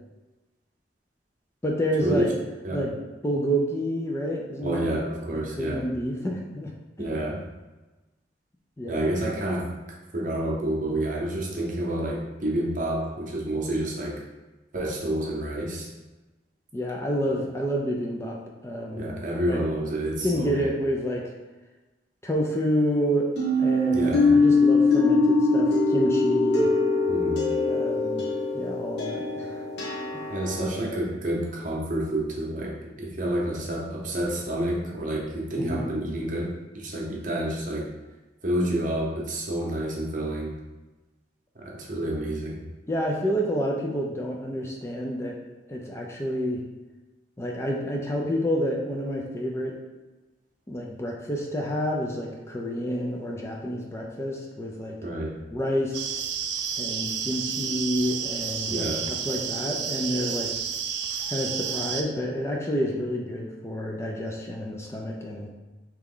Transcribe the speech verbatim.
But there's like Truly, yeah. like bulgogi, right? Isn't Oh, that yeah, of like course, yeah. Korean beef? Yeah. Yeah, I Yeah. guess I kind of forgot about bulgogi. I was just thinking about like bibimbap, which is mostly just like vegetables and rice. Yeah, I love I love bibimbap. Yeah, Um, I everyone loves it. It's can so get it good. with like tofu, and Yeah. I just love fermented stuff, kimchi, Mm. um, yeah, all that. And it's such like a good comfort food too. Like if you have like a set, upset stomach or like you think you haven't Mhm. been eating good, you just like eat that and it just like fills you up. It's so nice and filling. Uh, it's really amazing. Yeah, I feel like a lot of people don't understand that it's actually like I I tell people that one of my favorite like breakfast to have is like a Korean or Japanese breakfast with like Right. rice and kimchi and like Yeah. stuff like that, and they're like kind of surprised, but it actually is really good for digestion in the stomach, and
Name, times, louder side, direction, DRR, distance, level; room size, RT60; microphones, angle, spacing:
voice 1, 1.6-2.3 2.7-3.0 3.2-4.8 5.6-6.7 7.0-7.1 8.8-9.0 16.7-18.4 18.6-19.1 19.5-19.6 20.2-21.3 22.2-23.3 23.6-26.7 27.7-28.3 28.5-29.7 30.1-30.2 35.6-35.8 42.9-45.4 45.7-46.6 47.4-49.7 50.7-55.0 55.5-56.2 56.8-58.9 59.2-60.5 61.3-65.5, equal, 15° left, -1 dB, 0.4 m, -29 dB
voice 2, 4.6-5.8 7.0-7.4 8.9-9.7 10.1-14.2 14.7-15.9 18.9-20.6 23.9-24.3 27.1-27.4 30.3-37.9 38.4-40.5 41.5-42.6 55.0-55.4 58.7-59.1, right 1 dB, 45° right, -2 dB, 0.8 m, -29 dB
sound 1, 23.4-30.7, left 3 dB, 65° left, 0.9 m, -22 dB
sound 2, 55.9-62.0, right 7 dB, 75° right, 0.4 m, -31 dB
3.4 x 3.0 x 3.7 m, 1.2 s
head